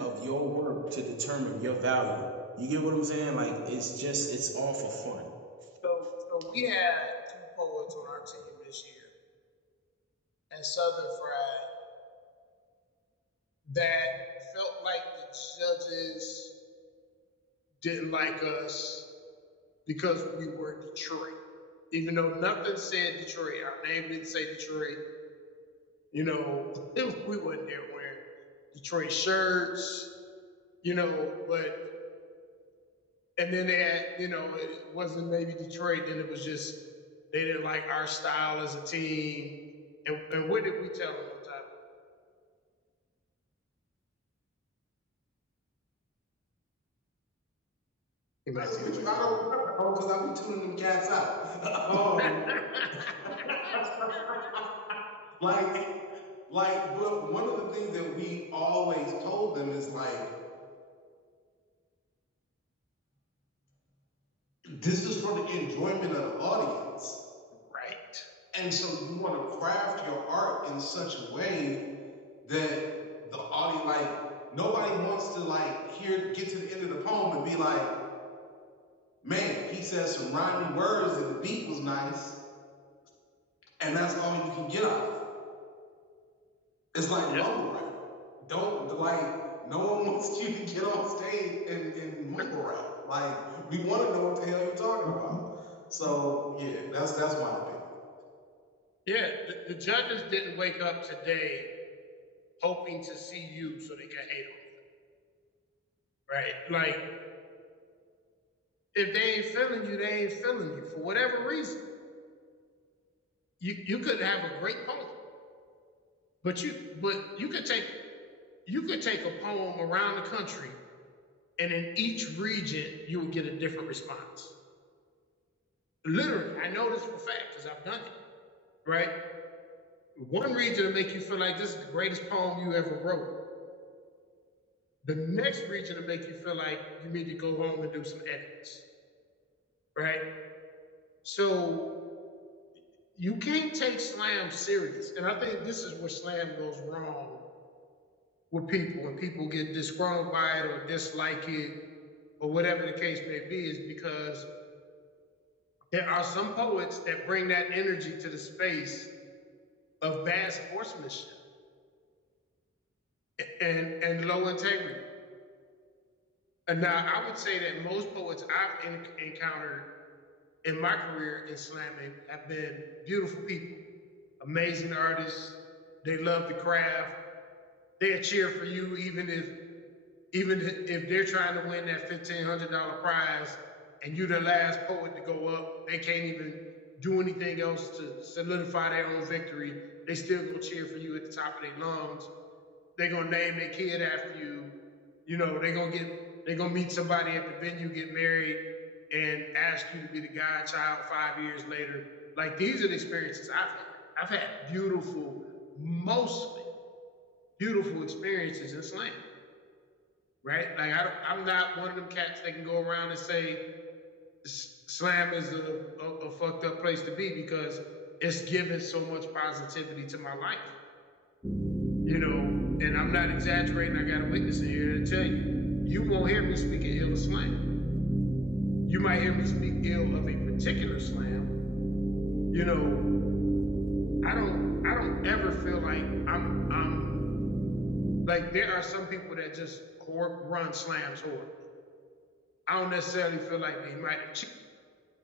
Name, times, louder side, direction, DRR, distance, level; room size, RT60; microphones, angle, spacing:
voice 1, 0.0-2.3 2.6-5.3, right 2 dB, 65° right, 4 dB, 0.8 m, -31 dB
voice 2, 5.8-9.1 10.5-11.7 13.7-14.1 14.5-15.0 15.3-16.5 17.8-19.0 19.9-21.3 21.9-25.0 26.1-28.2 28.8-30.1 30.8-31.7 33.4-36.7 37.3-39.5 40.0-41.6 48.5-49.0 52.2-53.8 54.1-54.5 55.5-55.6 67.7-68.3 87.3-87.4 92.4-92.5 95.1-95.4 99.1-101.6 102.6-104.4 106.3-107.0 108.9-111.7 113.6-115.1 116.4-117.8 118.7-120.7 121.6-124.5 126.0-128.0 128.9-129.1 130.2-133.2 135.0-138.4 138.6-138.8 140.0-140.2 141.2-141.8 143.2-147.4 148.5-151.7 152.4-154.4 155.9-159.1 160.0-161.2 163.6-165.0 166.7-169.8 170.6-173.6 174.4-175.5 176.0-177.1 178.0-179.5 180.3-183.5 184.0-186.6 187.0-189.7 190.1-192.2 193.0-194.7 195.3-196.1 196.5-198.6 199.1-202.0 202.4-203.8 204.2-205.3 205.8-206.5 207.6-209.1 210.4-213.6 214.4-217.8 218.2-220.6 222.1-222.5 222.8-225.4 225.8-227.5 228.9-231.5 232.5-233.0 234.2-237.2 238.3-239.8 240.1-241.4 242.7-244.4, left 3 dB, 55° left, 6 dB, 0.6 m, -32 dB
voice 3, 48.5-52.4 53.0-54.6 55.4-55.9 56.1-56.2 56.5-60.2 64.6-67.2 68.5-71.8 72.4-72.8 73.2-74.1 74.5-77.9 79.2-82.3 83.8-85.1 86.9-87.8 88.5-89.3 89.6-95.3 95.9-97.8, left 1 dB, 85° left, -2 dB, 1.6 m, -31 dB
sound 1, 221.4-238.3, right 1 dB, ahead, 0.3 m, -30 dB
10.5 x 8.1 x 2.5 m, 2.1 s
head